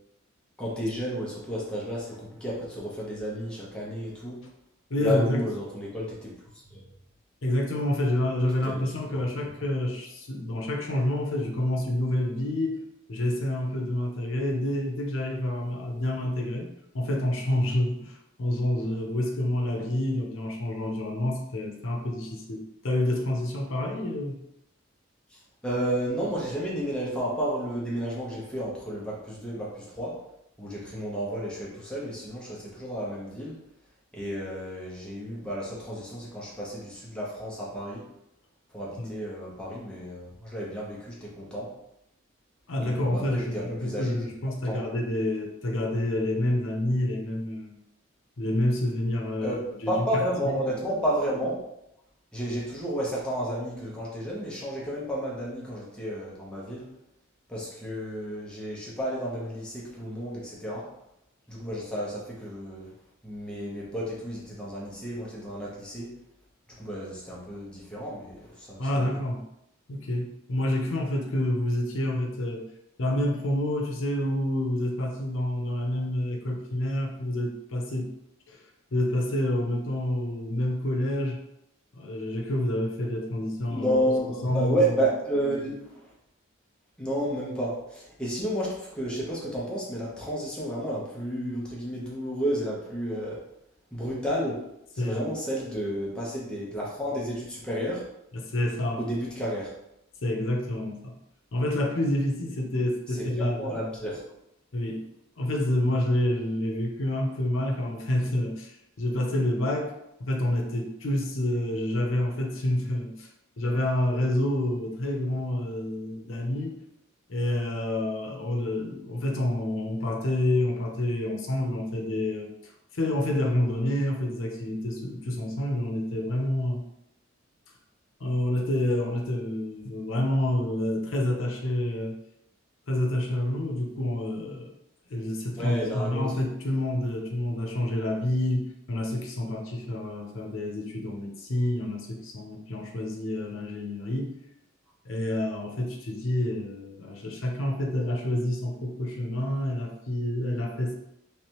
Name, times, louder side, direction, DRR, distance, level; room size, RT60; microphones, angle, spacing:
voice 1, 0.6-4.4 5.0-6.3 6.7-6.8 8.6-8.8 9.1-9.2 25.6-30.2 30.6-33.6 34.1-38.1 38.7-41.7 42.8-44.2 44.6-44.8 49.4-51.6 52.3-56.9 57.5-60.9 61.5-62.9 63.2-66.1 66.8-69.2 83.7-86.0 87.0-93.4 93.9-94.6 94.9-98.0 99.0-99.7 103.1-104.2 135.6-136.3, equal, 5° left, -5 dB, 0.9 m, -31 dB
voice 2, 4.9-5.4 7.4-12.8 13.1-24.4 39.0-39.1 42.7-47.8 48.4-50.7 68.8-69.4 69.9-72.7 73.0-78.2 78.5-78.6 78.9-81.4 81.9-83.9 84.2-85.0 95.0-95.3 98.3-99.0 100.2-101.2 101.5-103.9 104.7-105.1 105.4-109.9 110.2-113.3 113.6-116.8 117.3-126.8 128.2-132.2 132.9-134.7 135.1-144.4 145.0-151.0, left 1 dB, 75° left, 2 dB, 0.7 m, -28 dB
3.3 x 3.3 x 3.0 m, 0.82 s
head